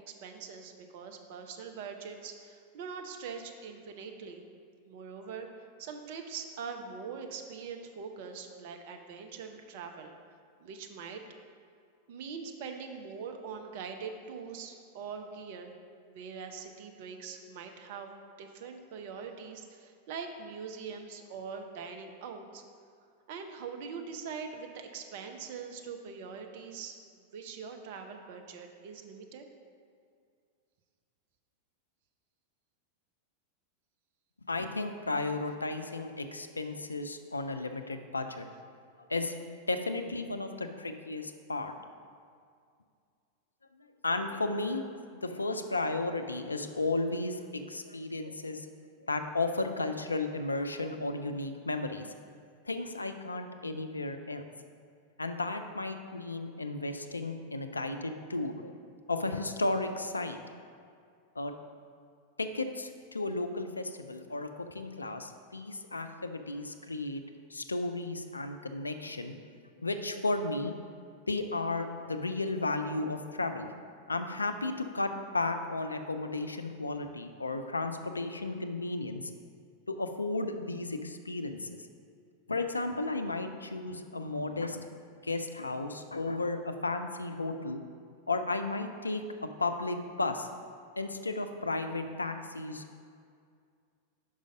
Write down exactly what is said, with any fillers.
expenses because personal budgets do not stretch infinitely. Moreover, some trips are more experience focused, like adventure travel, which might mean spending more on guided tours or gear, whereas city breaks might have different priorities like museums or dining outs. And how do you decide with the expenses to priorities which your travel budget is limited? I think prioritizing expenses on a limited budget is definitely one of the trickiest part. And for me, the first priority is always experiences that offer cultural immersion or unique memories, things I can't anywhere else. And that might mean investing in a guided tour of a historic site, uh, tickets to a local festival or a cooking class. These activities create stories and connection, which for me, they are the real value of travel. I'm happy to cut back on accommodation quality or transportation convenience to afford these experiences. For example, I might choose a modest guest house over a fancy hotel, or I might take a public bus instead of private taxis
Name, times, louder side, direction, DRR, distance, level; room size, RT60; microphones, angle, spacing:
voice 1, 0.1-4.4 4.9-10.1 10.6-11.2 12.1-15.7 16.1-18.1 18.4-22.6 23.3-27.0 27.3-29.4, right 5 dB, 50° right, 4 dB, 0.6 m, -43 dB
voice 2, 34.5-38.5 39.1-41.7 44.0-48.7 49.0-52.1 52.7-54.4 55.2-58.7 59.1-60.4 61.4-61.5 62.4-67.2 67.5-69.3 69.8-70.7 71.3-73.7 74.1-79.3 79.9-81.9 82.5-84.9 85.2-87.8 88.3-89.2 89.5-90.5 91.0-93.0, left 2 dB, 80° left, 7 dB, 0.4 m, -34 dB
5.4 x 5.1 x 4.9 m, 2.2 s
figure-of-eight pair, 90°, 0 cm